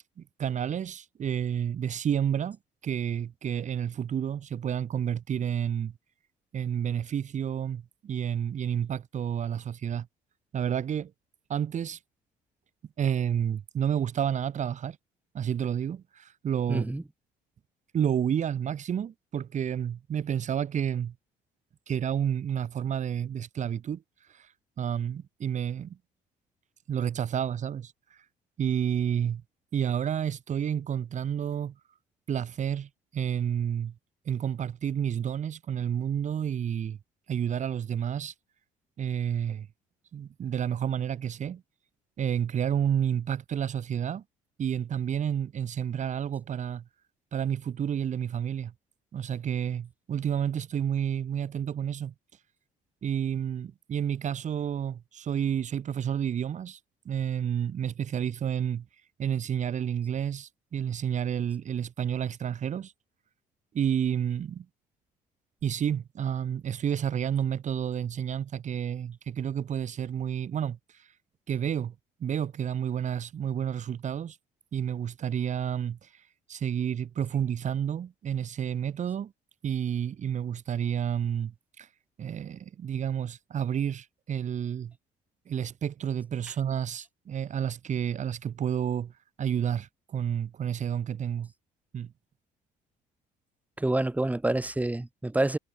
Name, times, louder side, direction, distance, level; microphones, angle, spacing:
voice 1, 0.2-5.9 6.5-10.1 10.5-11.1 11.5-12.0 13.0-15.0 15.3-16.9 17.9-21.1 21.9-24.0 24.3-24.5 24.8-26.0 26.9-27.9 28.6-29.4 29.7-31.7 32.3-33.9 34.3-37.0 37.3-38.3 39.0-39.7 40.1-41.6 42.2-44.2 44.6-46.8 47.3-48.7 49.1-52.1 53.0-56.8 57.1-58.9 59.2-62.9 63.7-64.7 65.6-70.8 71.5-71.9 72.2-74.4 74.7-76.1 76.5-79.3 79.6-81.9 82.2-84.9 85.5-89.1 89.4-91.5 91.9-92.1, right 8 dB, 45° right, 1.9 m, -30 dB
voice 2, 16.7-17.0 93.8-95.6, right 2 dB, 10° right, 1.8 m, -27 dB
cardioid pair, 110°, 17 cm